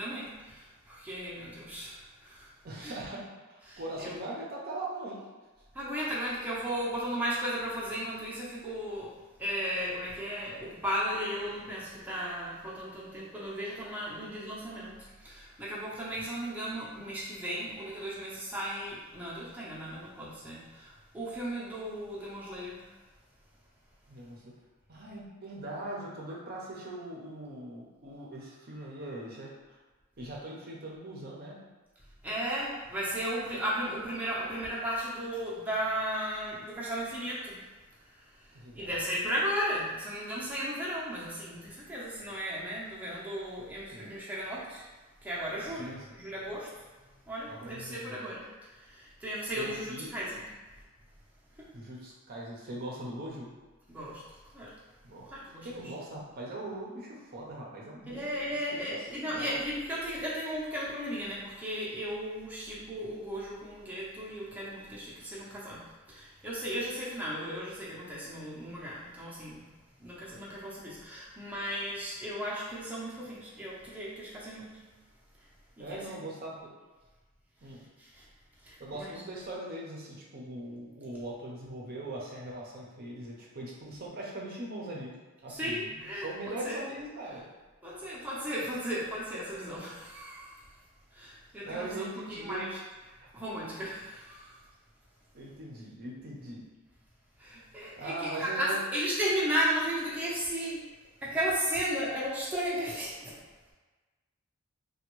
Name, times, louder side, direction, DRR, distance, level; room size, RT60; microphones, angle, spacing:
voice 1, 0.0-2.5 2.8-2.9 3.7-4.2 5.7-9.1 9.4-22.9 32.2-37.6 38.4-44.9 45.2-46.7 47.3-48.4 48.7-50.5 51.6-51.7 53.9-54.2 54.5-54.7 55.2-55.7 58.1-65.8 66.1-69.6 70.0-74.7 75.8-76.2 78.0-78.3 78.6-79.1 85.5-86.8 87.8-90.6 91.1-92.8 93.3-94.5 97.4-100.9 101.2-103.4, equal, 10° right, -7 dB, 0.6 m, -35 dB
voice 2, 2.6-5.2 24.1-24.5 24.9-29.8 30.2-31.6 38.5-39.0 43.9-44.1 45.8-46.2 47.4-48.2 49.5-50.1 51.7-53.5 55.0-55.3 55.6-58.3 58.7-59.6 75.8-76.7 77.6-77.8 78.8-85.1 85.4-87.5 91.6-92.7 95.3-96.7 98.0-98.8, right 1 dB, 45° right, -3 dB, 0.6 m, -41 dB
3.3 x 2.2 x 3.0 m, 1.3 s
head